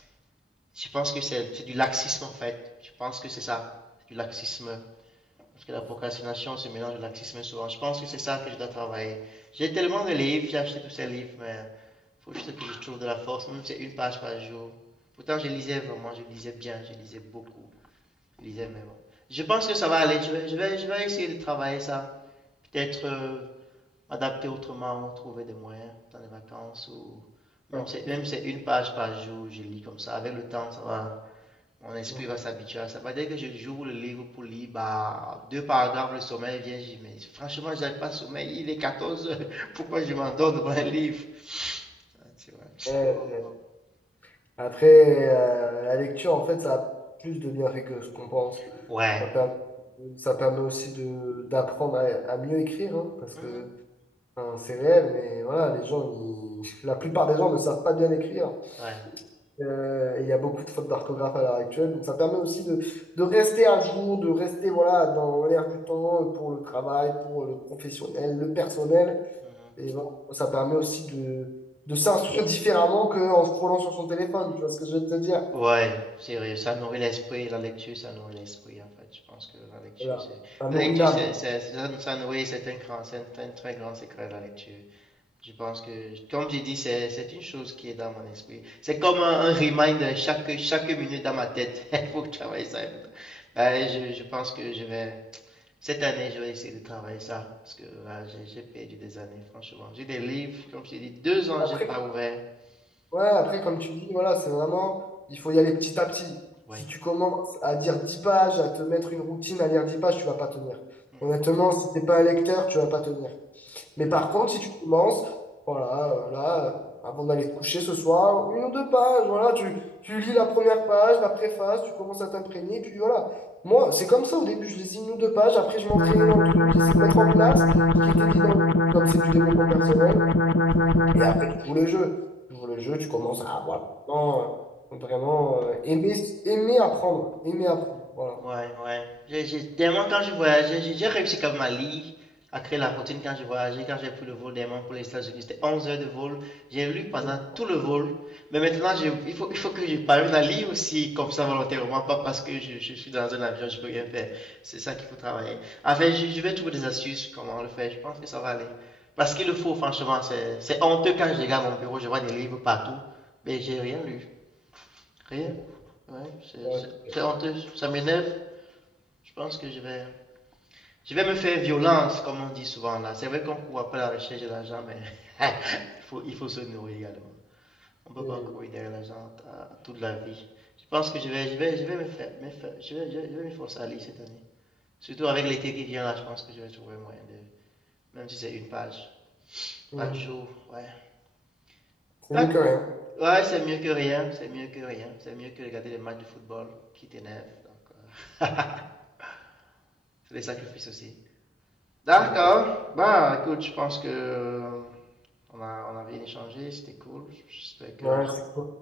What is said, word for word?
Je pense que c'est du laxisme en fait. Je pense que c'est ça, du laxisme. Parce que la procrastination se mélange au laxisme souvent. Je pense que c'est ça que je dois travailler. J'ai tellement de livres, j'ai acheté tous ces livres, mais il faut juste que je trouve de la force, même si c'est une page par jour. Pourtant, je lisais vraiment, je lisais bien, je lisais beaucoup. Je lisais, mais bon. Je pense que ça va aller. Je vais, je vais, je vais essayer de travailler ça. Peut-être euh, adapter autrement, trouver des moyens dans les vacances. Ou même si même c'est une page par jour, je lis comme ça. Avec le temps, ça va. Mon esprit va s'habituer à ça. Ça va dire que je joue le livre pour lire, bah, deux paragraphes, le sommeil vient, je dis, mais franchement, je n'arrive pas à sommeil, il est quatorze heures, pourquoi je m'endors devant un livre? Tu vois. Euh, après, euh, la lecture, en fait, ça a plus de bienfaits que ce qu'on pense. Ouais. Ça permet, ça permet aussi de, d'apprendre à, à mieux écrire, hein, parce que hein, c'est réel, mais voilà, les gens, ils, la plupart des gens ne savent pas bien écrire. Ouais. Euh, il y a beaucoup de fautes d'orthographe à l'heure actuelle, donc ça permet aussi de, de rester à jour, de rester voilà, dans l'air du temps pour le travail, pour le professionnel, le personnel. Et bon, ça permet aussi de, de s'instruire différemment qu'en scrollant sur son téléphone, tu vois ce que je veux te dire? Ouais, c'est vrai, ça nourrit l'esprit, la lecture ça nourrit l'esprit en fait. Je pense que la lecture, voilà. la lecture c'est, c'est, c'est, ça nourrit, c'est un, grand, c'est un, un très grand secret de la lecture. Je pense que, comme j'ai dit, c'est, c'est une chose qui est dans mon esprit. C'est comme un, un reminder chaque, chaque minute dans ma tête. Il faut que je travaille ça. Ben, je, je pense que je vais, cette année, je vais essayer de travailler ça. Parce que là, j'ai, j'ai perdu des années, franchement. J'ai des livres, comme je t'ai dit, deux ans, je n'ai pas ouvert. Ouais, après, comme tu dis, voilà, c'est vraiment, il faut y aller petit à petit. Ouais. Si tu commences à dire dix pages, à te mettre une routine, à lire dix pages, tu ne vas pas tenir. Mmh. Honnêtement, si tu n'es pas un lecteur, tu ne vas pas tenir. Mais par contre, si tu commences, voilà, euh, là, euh, avant d'aller te coucher ce soir, une ou deux pages, voilà, tu, tu lis la première page, la préface, tu commences à t'imprégner, puis voilà. Moi, c'est comme ça au début, je lis une ou deux pages, après je m'entraîne dans tout, j'essaie de mettre en place, je comme c'est du développement personnel, et après tu joues les jeux. Tu joues les jeux, tu commences à, voilà, non, vraiment euh, aimer, aimer apprendre, aimer apprendre, voilà. Ouais, ouais. J'ai, j'ai, tellement quand je voyageais, j'ai, j'ai réussi quand même à lire. À créer la routine quand j'ai voyagé, quand j'ai pris le vol d'aimant pour les États-Unis, c'était onze heures de vol. J'ai lu pendant tout le vol. Mais maintenant, je, il, faut, il faut que je parvienne à lire aussi comme ça volontairement, pas parce que je, je suis dans un avion, je peux rien faire. C'est ça qu'il faut travailler. Enfin, je, je vais trouver des astuces, comment le faire. Je pense que ça va aller. Parce qu'il le faut, franchement. C'est, c'est honteux quand je regarde mon bureau, je vois des livres partout. Mais j'ai rien lu. Rien. Ouais, c'est, c'est, c'est honteux. Ça m'énerve. Je pense que je vais... Je vais me faire violence, comme on dit souvent là. C'est vrai qu'on court après la recherche de l'argent, mais il, faut, il faut se nourrir également. On ne peut pas courir derrière l'argent toute la vie. Je pense que je vais, je vais, je vais me faire, me faire je vais, je vais m'efforcer à lire cette année. Surtout avec l'été qui vient là, je pense que je vais trouver moyen de, même si c'est une page par jour, ouais. C'est mieux que rien. Ouais, c'est mieux que rien, c'est mieux que rien. C'est mieux que regarder les matchs de football qui t'énervent. Donc, euh... c'est des sacrifices aussi. D'accord. Bah, écoute, je pense que on a, on a bien échangé, c'était cool. J'espère que... Ouais, c'est cool.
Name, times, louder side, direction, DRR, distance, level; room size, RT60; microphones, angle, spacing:
voice 1, 0.7-2.5 3.0-3.6 4.1-4.8 5.7-11.7 12.3-14.7 15.3-17.7 18.4-19.0 19.3-22.1 22.7-23.5 24.1-27.2 27.7-31.1 31.8-41.9 42.2-43.2 48.9-49.3 53.4-53.6 58.8-59.0 69.5-69.7 75.5-78.9 79.3-84.8 85.4-95.2 95.8-102.4 106.7-106.8 111.1-111.2 128.0-128.2 130.7-131.0 133.2-133.4 138.4-142.1 142.5-158.7 159.2-163.0 163.4-164.2 164.7-164.9 165.3-165.5 166.1-168.4 169.4-170.1 170.7-177.3 178.1-180.4 180.9-184.4 185.0-187.4 188.1-189.1 189.5-191.0 192.3-192.6 193.2-196.7 197.1-198.8 199.2-199.4 200.3-201.1 202.1-205.0 205.5-208.3, equal, 5° right, -1 dB, 4.5 m, -29 dB
voice 2, 32.1-32.4 42.8-43.5 44.6-46.8 47.2-48.6 49.3-49.5 50.0-53.7 54.4-59.0 59.6-69.2 69.8-71.5 71.9-75.5 80.0-80.2 80.6-81.3 101.6-101.7 103.1-106.4 106.7-110.8 111.2-113.3 113.6-115.3 115.7-123.2 123.6-127.6 128.0-130.3 131.1-131.3 131.6-132.2 132.5-133.8 134.1-134.5 134.9-138.4 147.2-147.3 165.4-165.5 166.6-166.8 167.1-167.2 178.2-178.5 189.9-190.2 192.3-192.8 208.0-208.6, left 1 dB, 10° left, 1 dB, 5.0 m, -24 dB
sound 1, 125.9-131.7, left 2 dB, 80° left, 1.1 m, -20 dB
26.0 x 16.5 x 8.2 m, 1.0 s
head